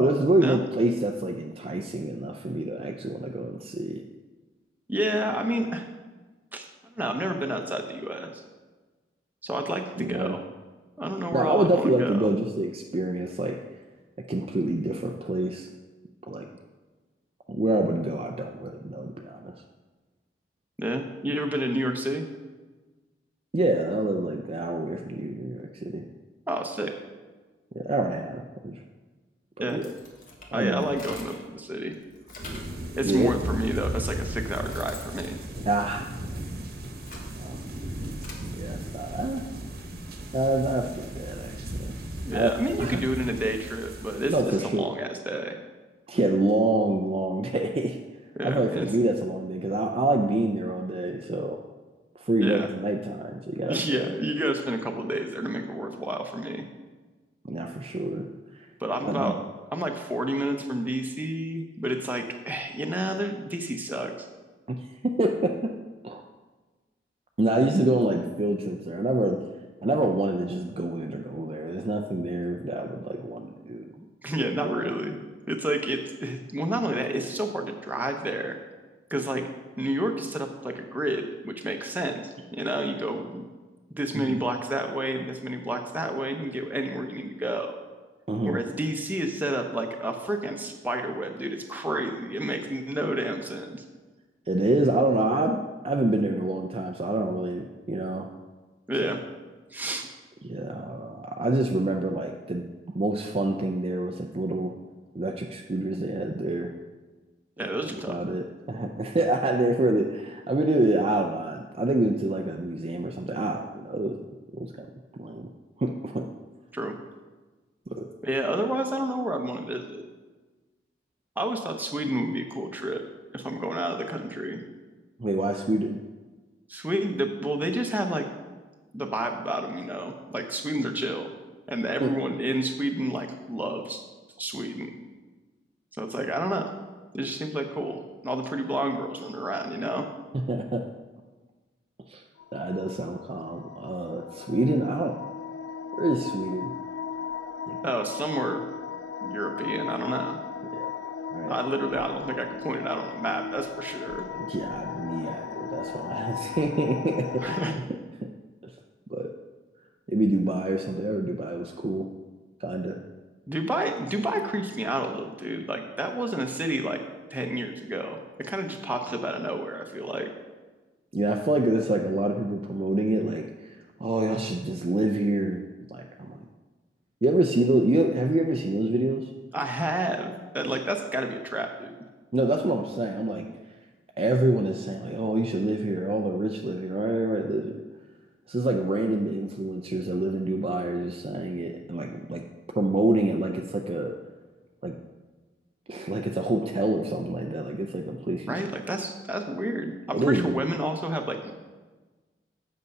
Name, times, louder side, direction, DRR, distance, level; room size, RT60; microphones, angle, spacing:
voice 1, 0.0-4.1 10.0-10.4 11.3-13.6 14.3-15.7 16.3-16.4 17.5-19.5 23.5-26.0 27.7-28.8 29.7-29.9 30.5-31.0 33.0-33.3 35.7-36.1 37.4-37.6 38.6-39.4 40.3-42.0 42.3-42.5 42.8-43.0 44.3-44.9 46.1-48.0 48.4-51.6 52.2-54.1 57.4-58.7 59.0-59.4 64.7-64.8 65.0-65.7 66.0-66.2 67.4-69.4 69.8-73.9 74.6-74.9 84.1-84.4 88.3-88.6 94.5-95.6 95.8-98.3 100.4-102.6 102.9-104.7 105.1-106.7 107.8-114.2 114.5-114.9 115.1-115.5 115.8-116.3 117.9-118.1 125.2-126.0 132.0-132.1 140.5-140.8 142.1-142.2 142.5-145.1 146.0-146.7 147.7-147.8 150.7-150.9 151.3-151.5 154.3-157.8 158.6-158.7 159.1-159.3 160.1-162.1 162.6-163.0 171.1-175.6 175.9-176.4 177.2-179.3 182.3-183.5 184.2-187.8 188.5-192.4 192.7-194.1 194.8-194.9 195.9-198.6 200.1-200.7, right 1 dB, 35° right, 3 dB, 0.5 m, -27 dB
voice 2, 4.9-5.9 6.5-8.4 9.4-10.4 11.0-12.3 20.8-22.2 26.5-26.9 29.6-29.8 30.5-31.9 33.0-35.4 42.2-45.6 48.4-48.9 52.4-52.7 53.7-56.6 58.8-59.4 59.7-64.3 74.0-75.2 75.5-78.6 79.1-79.4 79.8-83.4 84.0-87.7 88.5-93.8 98.9-99.2 99.7-100.1 107.6-108.2 116.7-116.9 118.2-120.0 121.4-123.0 123.3-124.6 126.7-128.2 128.9-131.3 131.7-134.0 134.4-134.9 136.0-136.6 137.1-140.1 147.8-148.7 149.2-150.4 151.5-154.2 157.4-157.8 163.5-167.0 167.3-170.3 179.5-182.0 198.5-201.5, right 1 dB, 10° right, 3 dB, 0.8 m, -30 dB
sound 1, 29.7-31.5 31.9-32.8 33.6-33.7 34.2-36.3 36.8-38.5, left 2 dB, 50° left, 1.4 m, -45 dB
sound 2, 32.4-44.4, right 1 dB, 55° right, 1.1 m, -36 dB
sound 3, 142.4-157.8, left 7 dB, 85° left, 0.3 m, -36 dB
8.1 x 6.7 x 5.4 m, 1.3 s
head